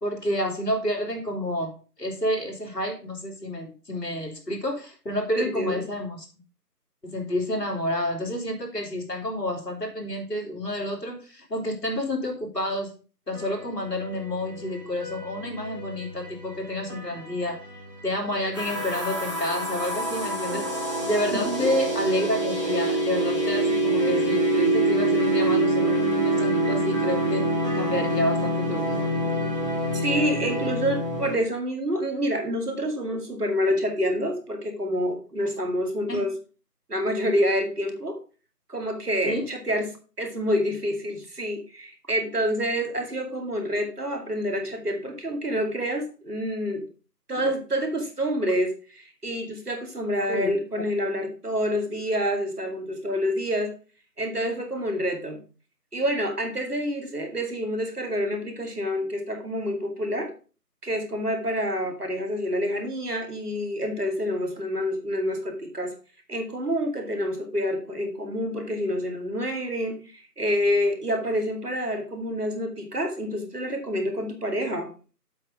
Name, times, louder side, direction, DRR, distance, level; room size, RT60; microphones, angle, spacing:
voice 1, 0.0-1.7 2.0-6.2 7.0-12.9 13.3-17.6 18.0-20.7 21.0-29.1 36.1-36.2 39.2-39.5 50.3-50.5, left 1 dB, 75° left, 0 dB, 3.2 m, -29 dB
voice 2, 5.4-5.9 21.3-21.7 29.9-36.3 36.9-38.2 38.7-46.9 47.3-53.7 54.2-55.4 55.9-60.3 60.8-65.9 66.3-74.9, equal, 70° right, 4 dB, 2.3 m, -27 dB
sound 1, 13.3-30.7, left 1 dB, ahead, 2.1 m, -40 dB
sound 2, 18.5-31.3, right 2 dB, 20° right, 2.0 m, -25 dB
7.7 x 5.5 x 4.9 m, 0.36 s
figure-of-eight pair, 170°, 48 cm